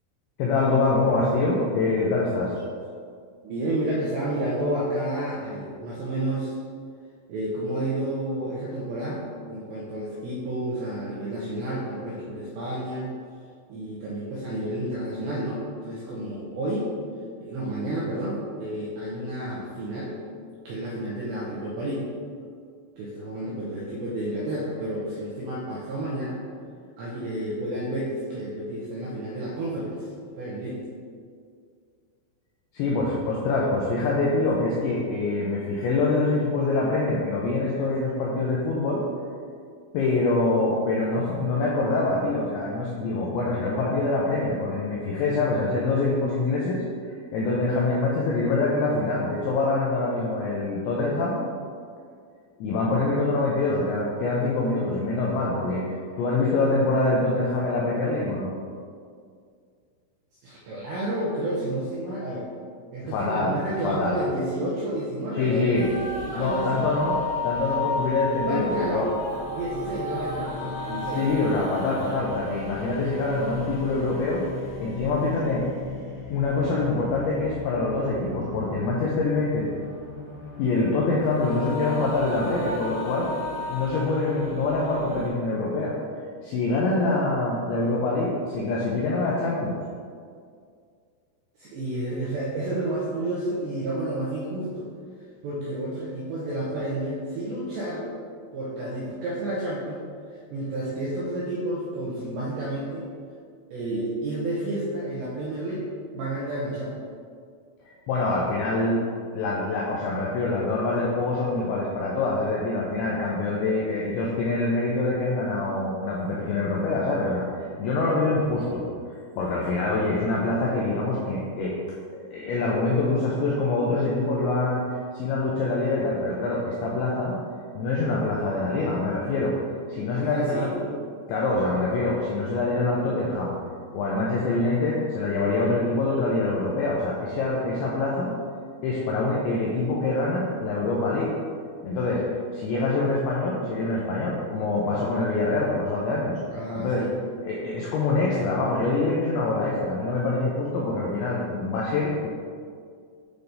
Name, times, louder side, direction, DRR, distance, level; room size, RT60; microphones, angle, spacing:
voice 1, 0.4-2.5 32.7-39.1 39.9-46.8 47.3-51.4 52.6-58.5 63.1-63.6 63.8-64.2 65.3-65.9 66.3-69.1 71.2-74.4 74.8-75.7 76.3-79.7 80.6-83.3 83.7-86.0 86.4-89.8 107.8-109.0 109.3-117.4 117.8-118.9 119.4-121.8 122.3-127.4 127.7-129.6 129.9-130.9 131.3-133.6 133.9-138.3 138.8-141.3 141.8-142.2 142.5-146.4 146.7-147.1 147.4-152.3, left 3 dB, 90° left, -4 dB, 2.6 m, -25 dB
voice 2, 3.4-6.6 7.3-13.1 13.7-16.9 17.4-20.2 20.6-22.1 23.0-26.4 27.0-30.1 30.4-30.9 60.4-62.5 62.9-65.9 66.2-66.9 68.4-69.1 69.5-71.2 91.6-94.9 95.4-98.1 98.5-100.0 100.5-103.1 103.7-105.9 106.1-107.1 130.1-130.7 146.5-147.2, right 1 dB, 80° right, -6 dB, 2.5 m, -30 dB
sound 1, 65.8-85.3, left 3 dB, 70° left, 4.1 m, -35 dB
8.6 x 3.4 x 3.9 m, 2.2 s
omnidirectional pair, 6.0 m